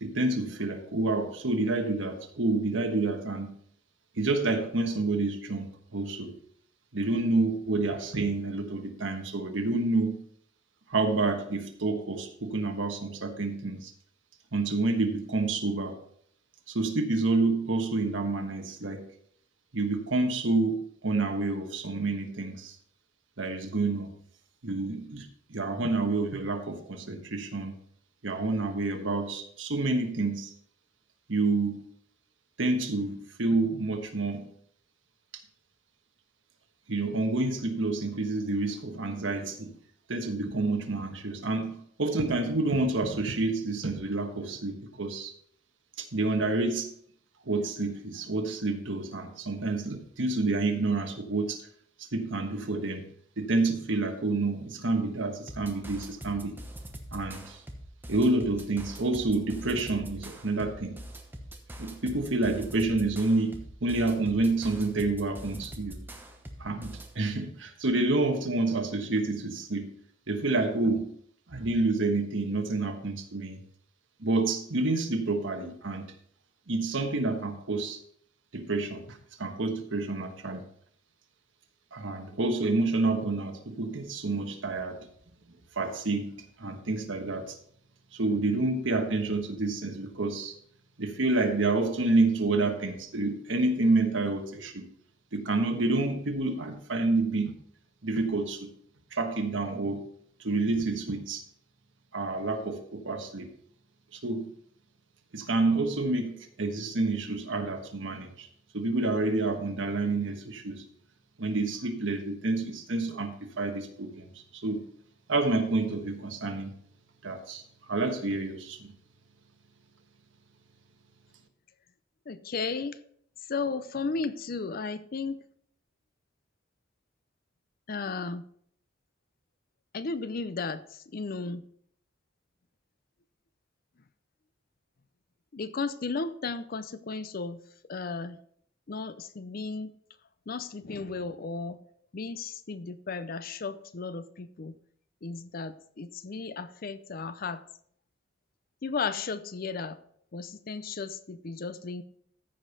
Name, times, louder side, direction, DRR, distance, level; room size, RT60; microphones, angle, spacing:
voice 1, 0.0-3.5 4.2-6.3 6.9-10.2 10.9-13.9 14.5-16.0 16.7-19.0 19.7-22.7 23.4-24.1 24.6-27.8 28.2-30.5 31.3-31.8 32.6-34.5 36.9-39.8 40.1-45.3 46.0-46.9 47.5-51.7 52.0-53.0 53.4-56.6 57.1-57.6 58.1-61.0 61.8-66.0 66.6-69.9 70.3-71.1 71.5-73.6 74.2-76.1 76.7-78.0 78.5-80.6 81.9-85.1 85.8-86.3 86.6-87.6 88.1-90.6 91.0-94.9 95.3-97.6 98.0-98.7 99.1-100.1 100.4-101.4 102.1-103.5 104.1-104.5 105.3-108.5 108.7-110.8 111.4-114.2 114.5-114.8 115.3-116.7 117.2-118.9, right 2 dB, 75° right, 6 dB, 1.3 m, -28 dB
sound 1, 55.5-67.2, right 1 dB, 10° right, 1.0 m, -44 dB
voice 2, 122.3-123.0 123.5-125.4 127.9-128.4 129.9-130.8 131.1-131.6 135.5-137.6 137.9-138.4 138.9-139.9 140.5-141.8 142.1-144.7 145.2-147.6 148.8-150.0 150.3-152.0, left 4 dB, 50° left, 14 dB, 0.5 m, -34 dB
14.0 x 5.2 x 4.1 m, 0.63 s
head